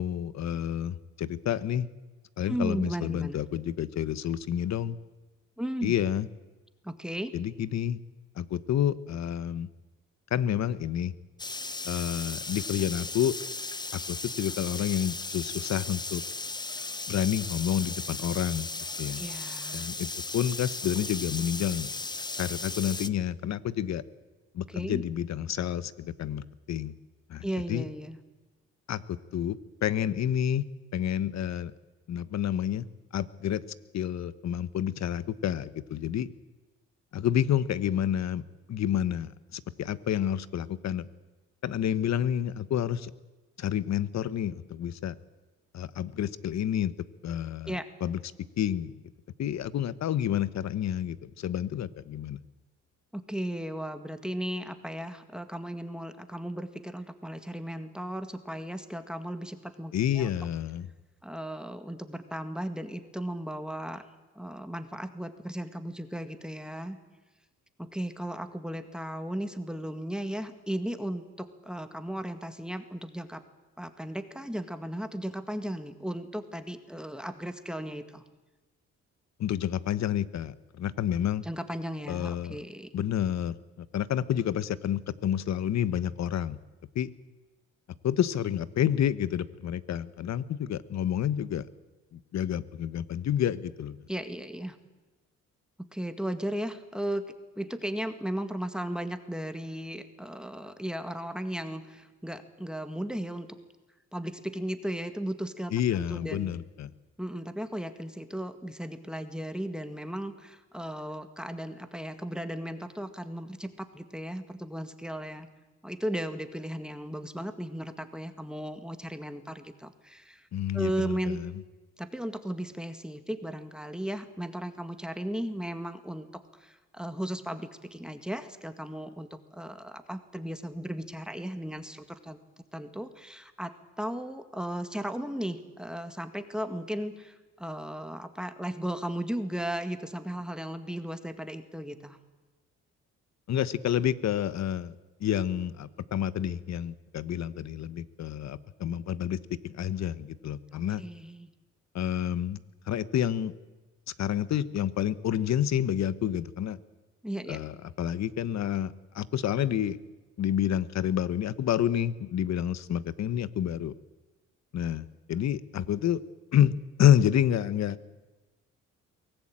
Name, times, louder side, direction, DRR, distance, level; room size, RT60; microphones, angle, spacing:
voice 1, 0.0-1.9 2.4-5.0 5.8-6.3 7.3-8.0 8.4-9.7 10.3-11.1 11.8-13.4 13.9-16.2 17.1-18.7 19.0-19.2 19.7-21.9 22.4-24.0 24.5-26.9 27.3-27.9 28.9-30.6 30.9-31.7 32.1-32.8 33.1-33.6 33.9-36.3 37.1-38.4 38.7-41.1 41.6-43.1 43.6-45.1 45.7-46.9 47.2-47.8 48.0-48.2 48.6-49.0 49.4-52.4 59.9-60.9 79.4-81.4 82.1-82.6 82.9-86.6 86.9-87.1 88.0-91.7 92.1-94.0 105.7-106.9 120.5-121.6 143.5-144.9 145.2-151.0 151.9-152.6 152.9-153.5 154.2-156.8 157.5-160.0 160.4-163.9 164.7-166.2 166.5-168.0, left 10 dB, 65° left, 17 dB, 1.0 m, -29 dB
voice 2, 2.5-3.4 5.6-5.9 6.8-7.3 19.1-19.9 24.7-25.0 27.4-28.2 47.7-47.9 53.1-60.3 61.2-64.1 64.4-67.0 67.8-73.4 73.8-78.2 81.4-82.9 94.1-94.8 95.8-97.3 97.6-103.6 104.1-106.6 107.2-115.5 115.8-120.5 120.7-121.4 122.0-132.4 132.7-142.2 150.7-151.5 157.2-157.6, right 1 dB, 5° right, 9 dB, 1.9 m, -36 dB
sound 1, 11.4-23.1, left 3 dB, 15° left, 0.8 m, -36 dB
23.5 x 18.0 x 8.8 m, 1.2 s
cardioid pair, 90°, 30 cm